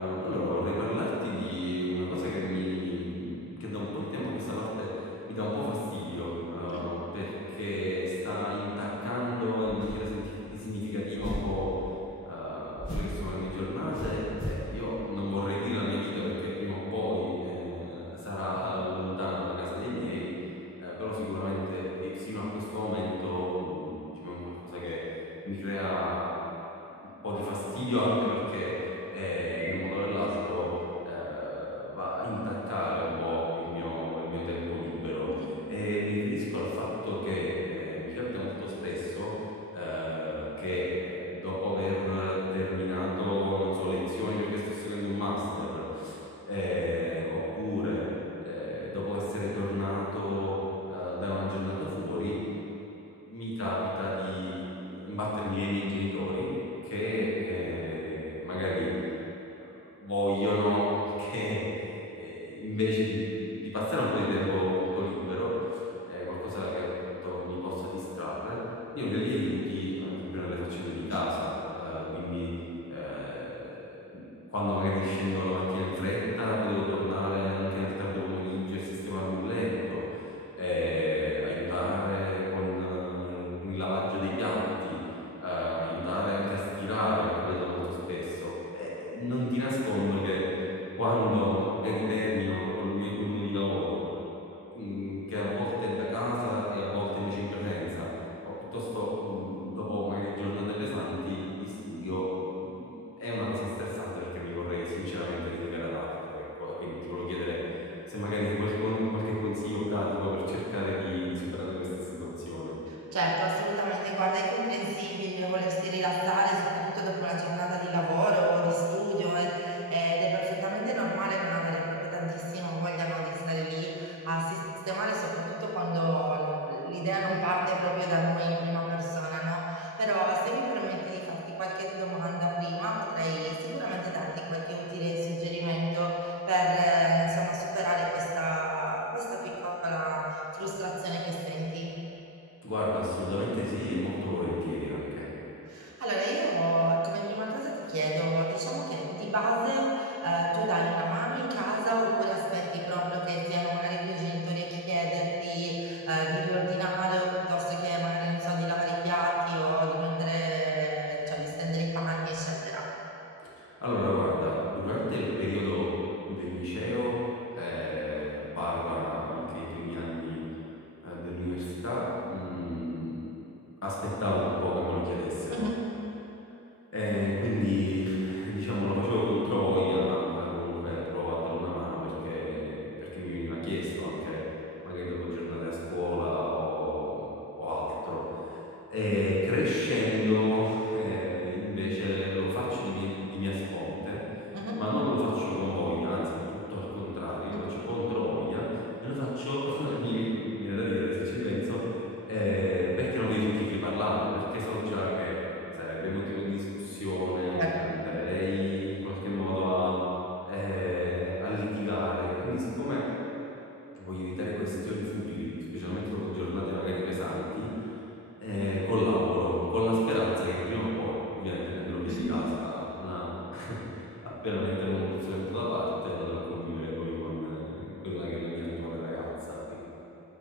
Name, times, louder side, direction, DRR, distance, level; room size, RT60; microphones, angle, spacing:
voice 1, 0.0-11.7 12.3-20.3 20.8-25.0 25.4-26.3 26.9-30.7 31.0-35.3 35.7-39.3 39.7-46.2 46.5-48.0 48.4-50.5 50.9-52.4 53.2-56.5 56.8-58.9 59.5-59.7 60.0-61.9 62.2-65.5 66.1-68.6 68.9-72.5 72.9-73.8 74.1-80.2 80.5-85.0 85.4-90.4 91.0-94.0 94.7-98.1 98.4-102.3 102.6-107.6 108.1-112.7 142.6-145.2 163.6-165.9 166.3-167.2 167.5-170.4 171.0-173.3 173.8-175.6 176.9-182.8 183.1-184.4 184.8-187.3 187.5-188.2 188.5-188.6 188.9-194.2 194.7-196.2 196.5-198.7 199.0-205.4 205.8-210.0 210.4-213.0 213.9-217.9 218.4-229.8, left 1 dB, 70° left, -6 dB, 1.3 m, -31 dB
sound 1, 9.6-10.2 11.2-11.6 12.7-13.2 13.9-14.7, equal, 35° left, 1.0 m, -36 dB
voice 2, 113.1-124.6 124.9-141.9 145.7-162.9 175.5-175.7 194.5-194.8 197.4-197.6 207.5-207.9 222.0-222.2, right 1 dB, 90° right, -1 dB, 0.9 m, -29 dB
5.0 x 3.7 x 5.5 m, 3.0 s
head